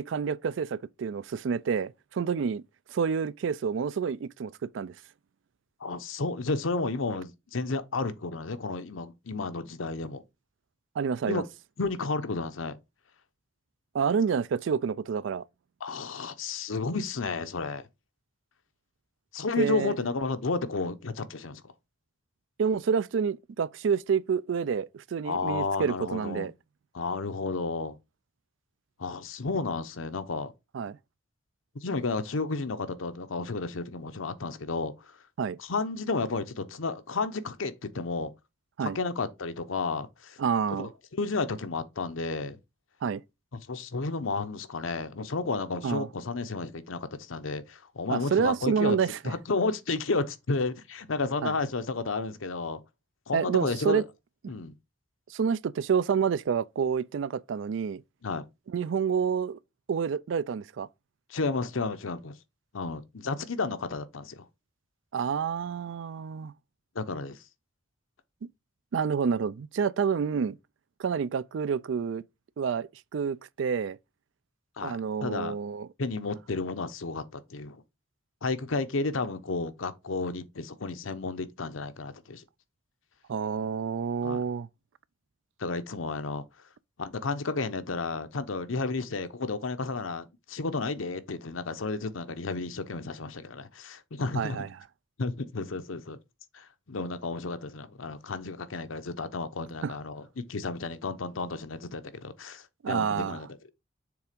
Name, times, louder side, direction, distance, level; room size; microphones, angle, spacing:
voice 1, 0.0-2.6 2.9-4.9 11.0-11.4 13.9-15.4 19.6-20.0 22.6-26.5 30.7-31.0 35.4-35.6 38.8-39.0 40.4-40.9 43.0-43.2 45.8-46.1 48.1-49.3 51.4-51.5 53.3-54.0 54.4-54.5 55.3-58.0 58.7-59.6 59.9-60.9 65.1-66.5 68.9-70.6 71.0-72.2 72.6-74.0 74.8-75.9 83.3-84.7 94.3-94.7 99.8-99.9 102.8-103.4, right 6 dB, 65° right, 0.4 m, -28 dB
voice 2, 5.8-10.2 11.3-11.4 11.8-12.8 15.8-17.8 19.3-21.7 25.2-26.5 26.9-28.0 29.0-30.5 31.8-35.2 35.6-38.3 38.8-40.4 40.8-40.9 41.2-42.6 43.7-49.0 49.2-52.8 53.3-54.0 54.5-54.7 58.2-58.4 61.3-62.3 62.7-64.5 66.9-67.4 74.8-75.5 76.0-77.8 78.4-82.4 84.2-84.4 85.6-86.4 87.0-94.6 95.2-96.2 96.5-103.5, left 3 dB, 90° left, 0.8 m, -32 dB
7.0 x 3.4 x 5.1 m
head